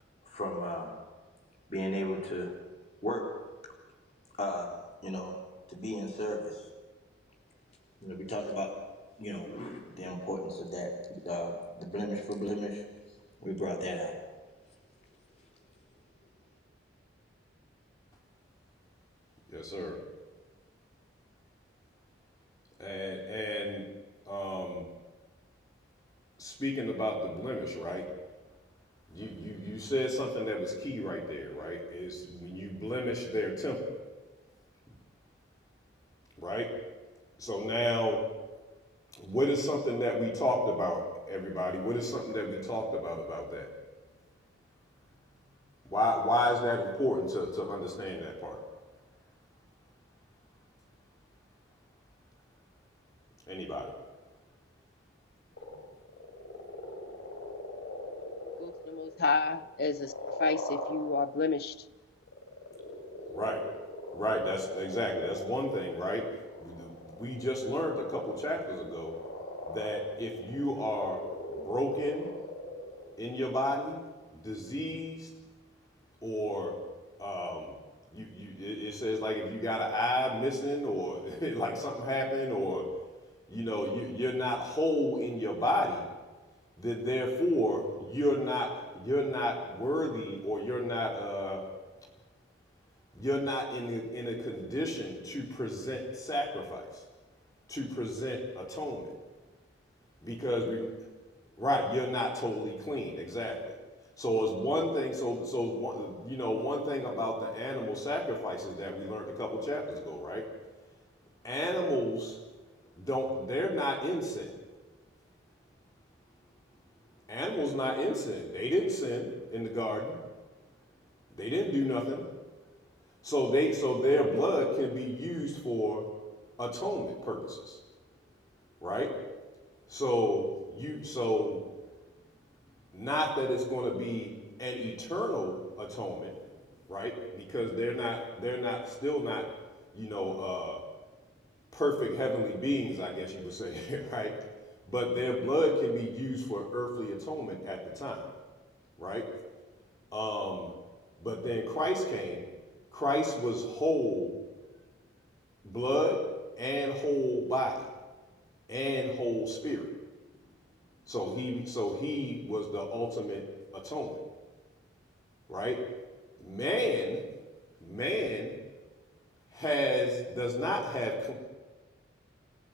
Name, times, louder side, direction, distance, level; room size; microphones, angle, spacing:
voice 1, 0.2-1.0 1.7-2.5 3.0-3.3 4.4-5.4 5.7-6.7 8.0-8.7 9.2-12.8 13.4-14.1, equal, 35° left, 3.9 m, -35 dB
voice 2, 19.5-20.0 22.8-23.8 24.3-24.8 26.4-28.0 29.1-33.8 36.4-36.7 37.4-38.2 39.2-41.0 41.3-43.7 45.9-48.6 53.5-53.9 63.3-63.6 64.1-66.2 66.6-69.1 69.7-71.2 71.5-72.3 73.2-74.0 74.3-75.3 76.2-76.7 77.2-77.7 78.1-82.8 83.5-86.1 86.8-91.6 93.2-96.9 97.7-99.1 100.2-100.9 101.6-103.7 104.2-110.4 111.4-112.4 113.0-114.5 117.3-120.1 121.3-122.2 123.2-126.0 126.6-127.8 128.8-129.1 129.9-131.6 132.9-134.3 134.6-136.3 136.9-139.5 139.9-140.8 141.7-144.3 144.9-148.2 149.0-149.2 150.1-150.7 151.2-152.5 152.9-154.3 155.6-156.2 156.6-157.8 158.7-159.9 161.1-163.4 163.7-164.1 165.5-165.8 166.4-167.2 167.8-168.5 169.5-171.3, left 1 dB, 20° left, 4.3 m, -32 dB
sound 1, 55.6-61.6 62.2-73.5, left 1 dB, 75° left, 4.7 m, -41 dB
voice 3, 58.6-60.1 60.4-61.7, left 4 dB, 50° left, 0.7 m, -30 dB
29.5 x 14.5 x 7.6 m
head